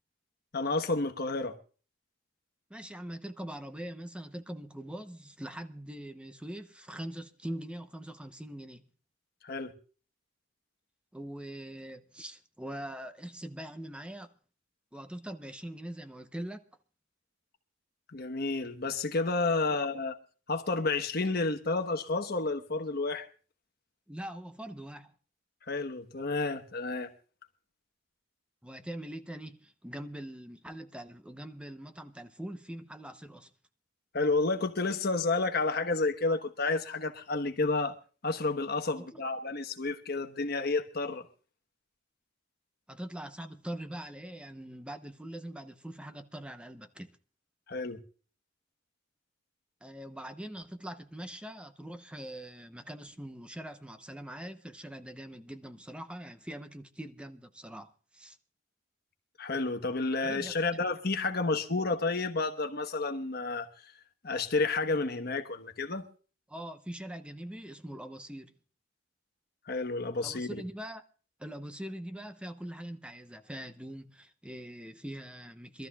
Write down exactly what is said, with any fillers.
انا اصلا من القاهره. ماشي يا عم، هتركب عربية مثلا، هتركب ميكروباص لحد من سويف خمسة وستين جنيه أو خمسة وخمسين جنيه. حلو. و... واحسب بقى يا عم معايا، وهتفطر بعشرين جنيه زي ما قلت لك. جميل بس كده. هفطر بعشرين للثلاث اشخاص ولا للفرد الواحد؟ لا، هو فرد واحد. حلو، تمام تمام. وهتعمل ايه تاني جنب المحل بتاع ال- جنب المطعم بتاع الفول، في محل عصير قصب. حلو والله، كنت لسه اسالك على حاجه زي كده، كنت عايز حاجه تحلي كده، اشرب القصب هتطلع بتاع بني سويف كده، الدنيا ايه تضطر. هتطلع يا صاحبي تضطر بقى على ايه يعني؟ بعد الفول لازم، بعد الفول في حاجة تطر على قلبك كده. حلو. آه، وبعدين هتطلع تتمشى، هتروح آه، مكان اسمه شارع اسمه عبد السلام عارف. الشارع ده جامد جدا بصراحة، يعني في أماكن كتير جامدة بصراحة. حلو، طب ال- هتبدأ الشارع ده فيه حاجه مشهوره؟ طيب اقدر مثلا آه، اشتري حاجه من هناك ولا كده؟ اه في شارع جانبي اسمه الأباصيري. حلو، الأباصيري الاباصيري. دي بقى الاباصيري دي بقى فيها كل حاجه انت عايزها، فيها هدوم، إيه، فيها مكياج.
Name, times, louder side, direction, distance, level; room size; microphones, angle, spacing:
voice 1, 0.5-1.5 9.4-9.7 18.1-20.1 20.5-23.3 25.7-27.1 34.1-38.0 38.2-41.3 47.7-48.0 59.4-63.9 64.2-66.0 69.7-70.6, left 3 dB, 55° left, 1.2 m, -30 dB
voice 2, 2.7-8.8 11.1-14.3 14.9-16.6 19.7-19.8 24.1-25.1 28.6-33.5 38.9-39.2 42.9-47.2 49.8-58.4 60.2-60.5 66.5-68.5 70.2-71.0 71.4-75.9, right 1 dB, 5° right, 0.8 m, -42 dB
25.5 x 13.0 x 2.4 m
head